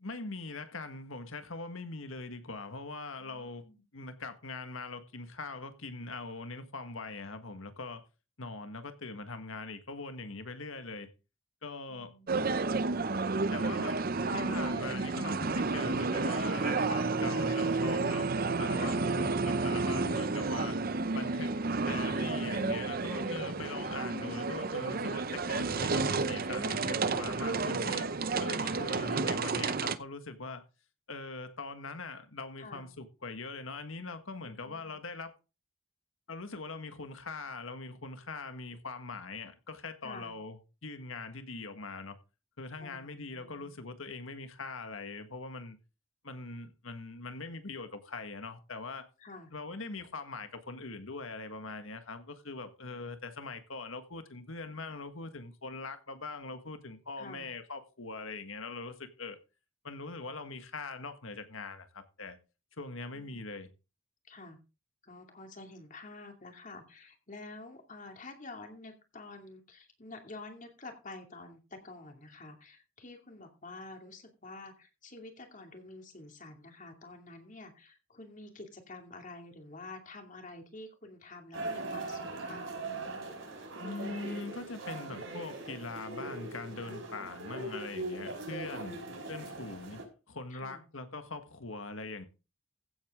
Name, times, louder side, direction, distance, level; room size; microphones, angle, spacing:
voice 1, 0.0-3.6 3.9-8.0 8.4-11.1 11.6-12.1 13.4-14.0 14.3-18.3 18.6-20.8 21.1-28.1 28.4-30.6 31.1-35.3 36.3-40.6 40.8-42.2 42.6-45.8 46.2-49.1 49.5-59.4 59.8-62.4 62.8-63.7 83.8-90.0 90.3-92.3, left 3 dB, 75° left, 1.6 m, -42 dB
voice 2, 3.2-3.8 11.9-12.8 14.2-14.5 18.7-19.0 28.6-28.9 32.6-32.9 34.4-35.0 40.0-40.4 42.8-43.7 49.2-49.5 57.2-57.5 64.2-64.6 65.0-82.7 90.5-90.8, left 2 dB, 35° left, 2.4 m, -49 dB
sound 1, 12.3-30.0, right 3 dB, 45° right, 0.7 m, -31 dB
sound 2, 81.5-90.0, right 2 dB, 65° right, 5.4 m, -40 dB
15.5 x 8.0 x 3.7 m
head